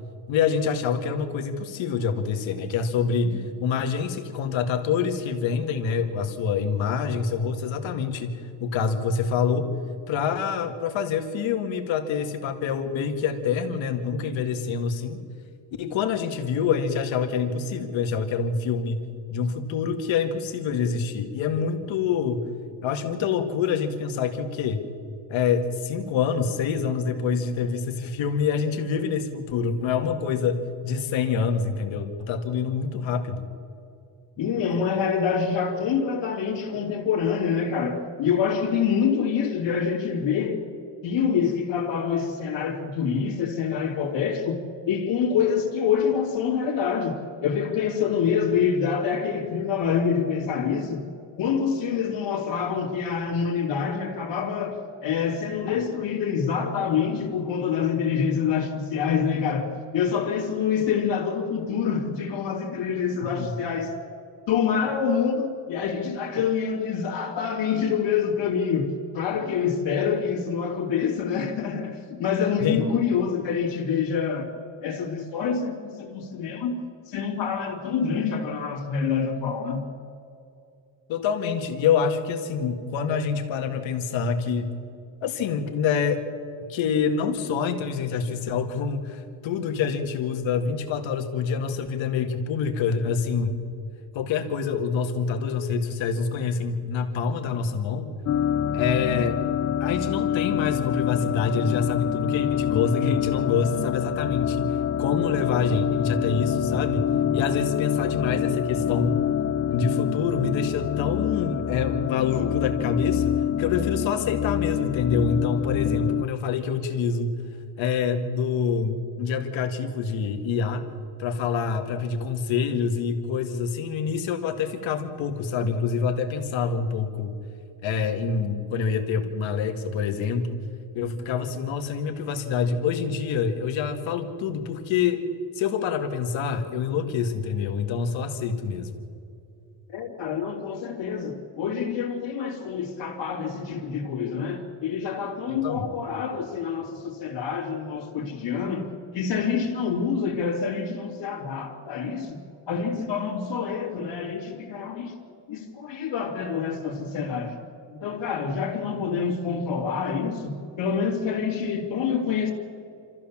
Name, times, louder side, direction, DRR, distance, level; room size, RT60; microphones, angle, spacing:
voice 1, 0.3-3.4 3.6-9.7 10.1-15.2 15.8-19.0 19.3-22.4 22.8-24.8 25.3-33.5 63.2-63.5 72.6-72.8 81.1-84.7 85.2-86.2 86.7-93.6 94.1-98.1 98.7-99.4 99.8-104.6 105.0-107.1 107.3-109.2 109.7-117.4 117.8-120.9 121.2-127.4 127.8-130.6 130.9-135.2 135.6-138.9 145.5-145.9, left 6 dB, 85° left, 6 dB, 2.0 m, -26 dB
voice 2, 34.4-40.6 41.0-51.0 51.4-63.9 64.5-74.5 74.8-76.8 77.1-79.8 139.9-148.9 149.1-152.4 152.7-155.2 155.5-157.6 157.9-162.5, left 6 dB, 70° left, -1 dB, 2.7 m, -26 dB
sound 1, 98.3-116.2, left 9 dB, 35° left, 0.5 m, -26 dB
26.5 x 14.5 x 7.3 m, 2.5 s
cardioid pair, 165°, 45 cm